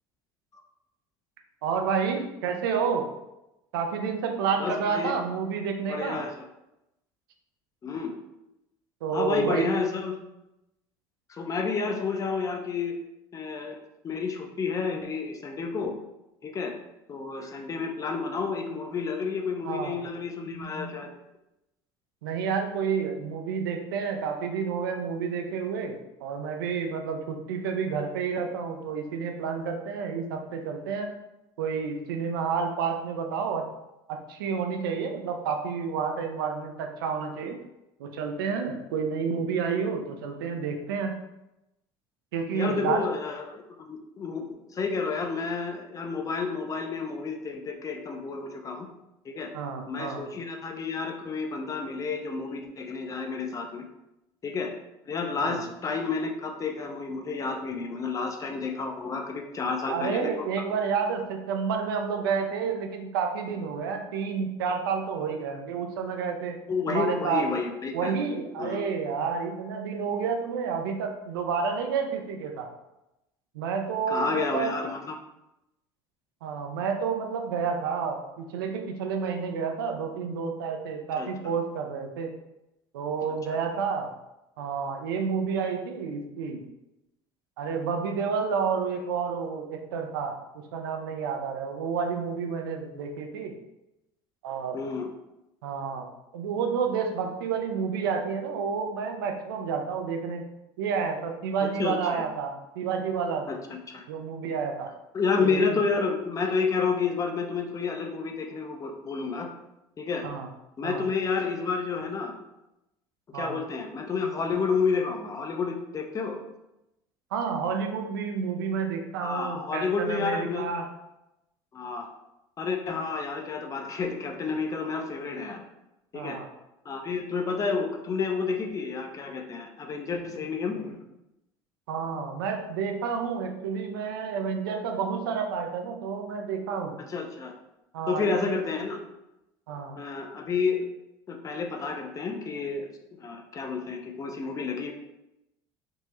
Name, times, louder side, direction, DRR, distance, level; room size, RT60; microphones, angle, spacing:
voice 1, 1.6-3.1 3.7-6.2 9.0-9.7 19.7-20.0 22.2-31.1 31.6-33.7 34.1-37.6 38.0-41.2 42.3-43.1 49.5-50.3 55.4-55.6 59.9-66.6 66.9-67.5 67.9-72.7 73.5-74.8 76.4-82.3 82.9-84.1 84.6-86.6 87.6-93.5 94.4-94.8 95.6-96.1 96.3-100.4 100.8-103.5 104.1-104.9 105.4-105.7 110.2-110.5 110.8-111.1 113.3-113.6 117.3-120.9 126.1-126.5 131.9-137.0 137.9-138.5 139.7-140.0, right 6 dB, 90° right, 4 dB, 0.4 m, -30 dB
voice 2, 4.6-5.2 5.9-6.3 7.8-8.1 9.1-10.2 11.3-13.0 13.3-13.8 14.0-16.0 16.4-16.7 17.1-21.1 42.5-48.9 49.2-49.5 49.9-53.8 54.4-54.7 55.0-60.5 66.7-68.1 68.6-68.8 74.1-75.2 81.2-81.3 83.5-83.6 94.7-95.1 101.6-102.3 103.5-104.0 105.1-109.5 110.0-110.3 110.8-112.3 113.3-116.4 119.2-120.7 121.7-122.1 122.6-125.6 126.1-126.4 126.8-131.0 137.1-137.5 138.1-139.0 140.0-140.8 141.3-142.9 143.2-144.9, left 4 dB, 30° left, 4 dB, 0.5 m, -30 dB
3.5 x 2.0 x 2.9 m, 0.92 s
hypercardioid pair, 80°, 11 cm